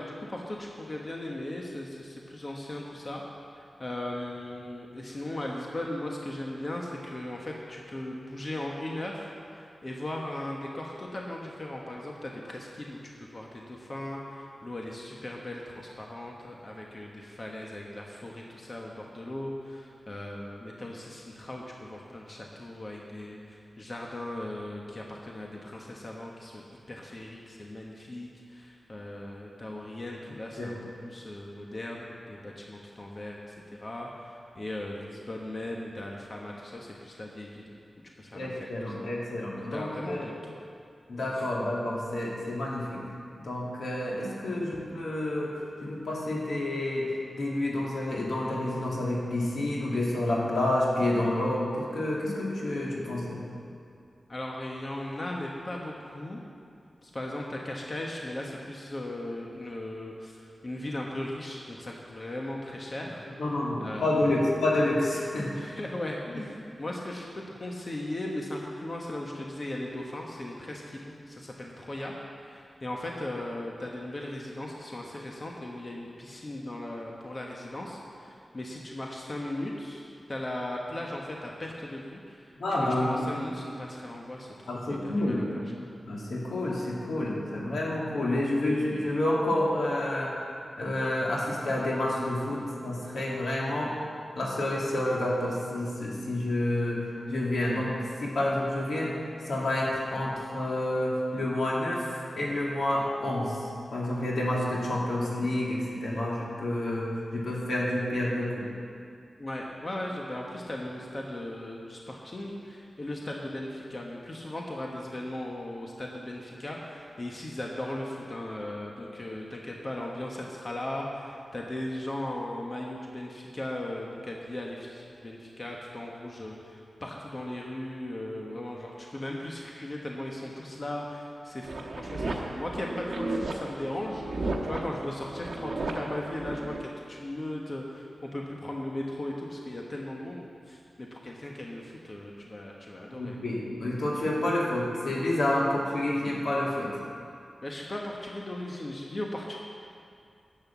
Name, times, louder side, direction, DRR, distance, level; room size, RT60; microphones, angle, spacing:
voice 1, 0.0-3.2 3.5-26.6 26.9-37.7 38.2-38.9 39.6-40.5 41.3-41.5 44.7-44.8 54.3-56.4 57.0-63.2 63.8-64.5 65.5-72.1 72.4-85.7 109.4-143.4 147.6-149.6, left 1 dB, 35° left, -1 dB, 1.2 m, -38 dB
voice 2, 38.3-40.3 41.1-43.0 43.4-45.5 45.8-53.4 63.4-65.6 66.3-66.4 82.6-83.2 84.7-85.5 86.0-90.3 90.8-94.0 94.4-97.0 97.3-99.1 99.5-102.1 102.4-103.6 103.9-108.7 143.1-146.9, left 1 dB, 85° left, -4 dB, 2.4 m, -29 dB
sound 1, 131.6-136.8, right 2 dB, 65° right, 1.2 m, -34 dB
10.5 x 8.1 x 7.1 m, 2.4 s
wide cardioid pair, 110°, 0 cm